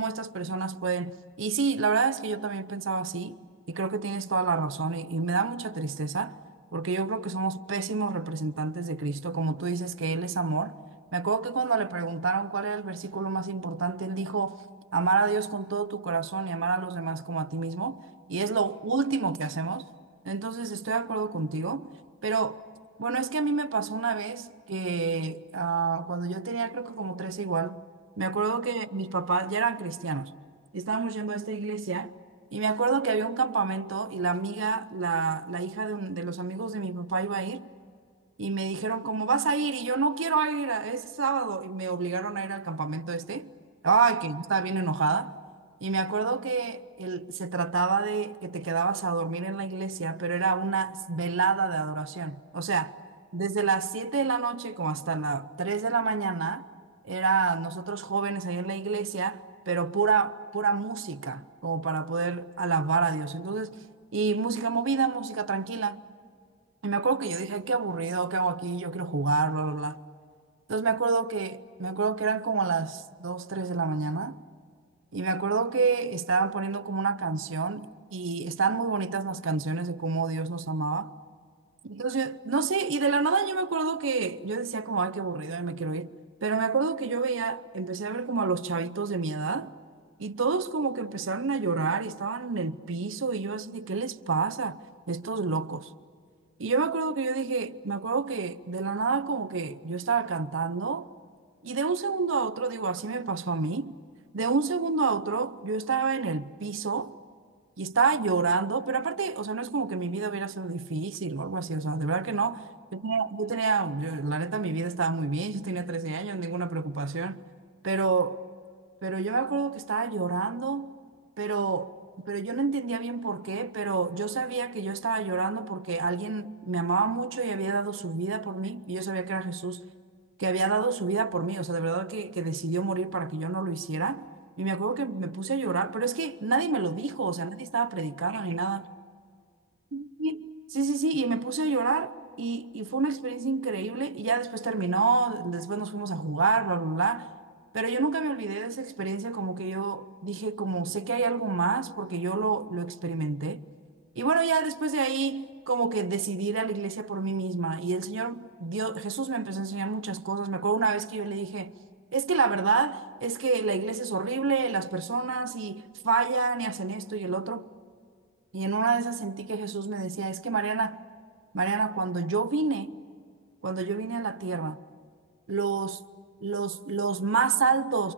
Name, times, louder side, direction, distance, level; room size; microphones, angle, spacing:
voice 1, 0.0-3.4 3.7-6.4 6.7-10.8 11.1-14.6 14.9-18.0 18.3-19.9 20.2-21.9 22.2-22.6 23.0-27.8 28.2-30.3 30.7-32.1 32.5-37.7 38.4-43.5 43.8-45.4 45.8-52.9 53.3-56.7 57.0-63.8 64.1-66.0 66.8-70.0 70.7-74.4 75.1-81.1 81.8-86.1 86.4-89.7 90.2-94.8 95.1-95.9 96.6-101.1 101.6-103.9 104.3-107.1 107.8-112.6 112.9-117.4 117.8-118.4 119.0-120.9 121.4-129.8 130.4-134.2 134.6-138.8 139.9-140.4 140.7-147.3 147.7-153.6 154.2-161.7 162.1-167.7 168.5-171.0 171.5-172.9 173.6-174.8 175.5-176.0 176.4-178.1, right 4 dB, 85° right, 0.8 m, -28 dB
29.0 x 26.0 x 7.1 m
head